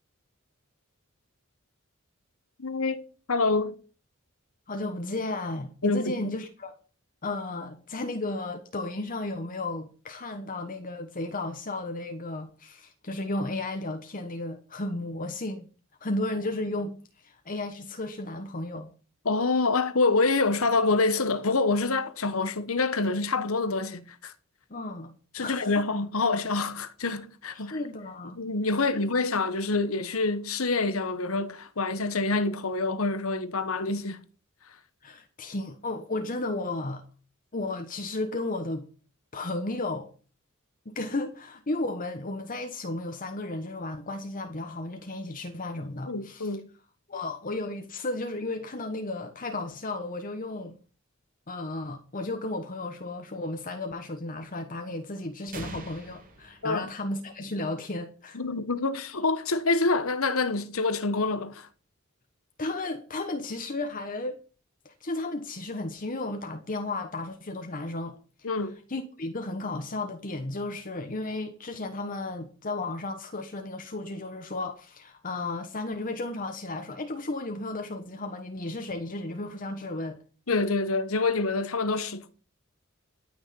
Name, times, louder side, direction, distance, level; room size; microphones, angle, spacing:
voice 1, 2.6-3.0 3.3-3.8 5.8-6.4 19.2-24.3 25.3-27.8 28.3-34.2 46.1-46.7 56.6-56.9 58.3-61.7 68.4-68.8 80.5-82.3, left 3 dB, 85° left, 1.3 m, -26 dB
voice 2, 4.7-6.7 7.2-15.7 16.0-18.9 24.7-25.8 27.5-28.4 35.0-37.1 37.5-38.9 39.3-40.1 40.8-46.5 47.1-50.8 51.5-58.4 62.6-64.4 64.8-68.1 68.9-80.2, left 2 dB, 40° left, 1.2 m, -34 dB
sound 1, 55.5-57.4, right 2 dB, 45° right, 2.8 m, -44 dB
12.5 x 6.4 x 7.7 m
head